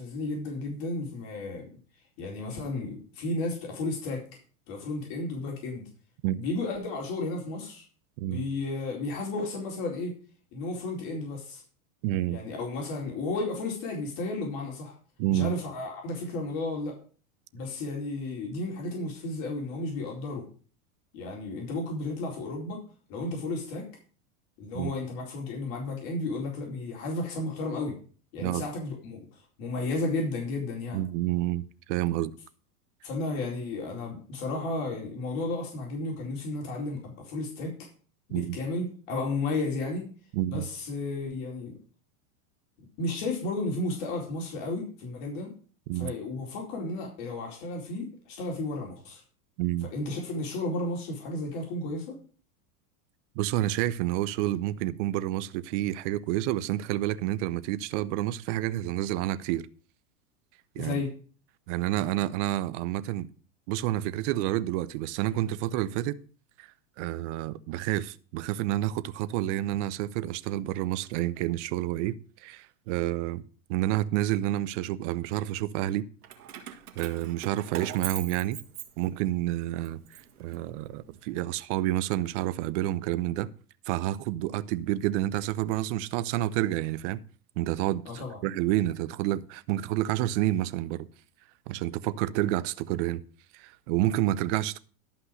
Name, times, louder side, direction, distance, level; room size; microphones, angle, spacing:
voice 1, 0.0-1.6 2.2-4.2 4.7-5.8 6.4-7.8 8.2-10.2 10.5-11.6 12.3-14.9 15.3-17.0 17.5-20.4 21.1-22.8 23.1-23.9 24.6-28.0 28.3-31.0 33.0-37.7 38.3-40.1 40.5-41.8 43.0-45.5 45.9-49.2 49.9-52.2 60.8-61.1 88.0-88.4, left 2 dB, 60° left, 4.3 m, -33 dB
voice 2, 12.0-12.4 15.2-15.5 24.7-24.9 28.4-28.6 30.9-32.3 38.3-38.6 40.3-40.7 45.9-46.1 49.6-49.9 53.4-59.7 60.7-61.0 61.7-63.3 63.7-66.2 66.6-66.7 67.0-73.4 73.7-76.0 76.7-78.6 79.0-83.5 83.9-87.2 87.6-91.1 91.7-93.2 93.5-94.8, right 14 dB, 55° right, 0.8 m, -29 dB
Keys jangling, 76.2-79.4 79.8-81.1, right 10 dB, 90° right, 1.8 m, -41 dB
12.0 x 5.6 x 6.5 m
hypercardioid pair, 115°, 43 cm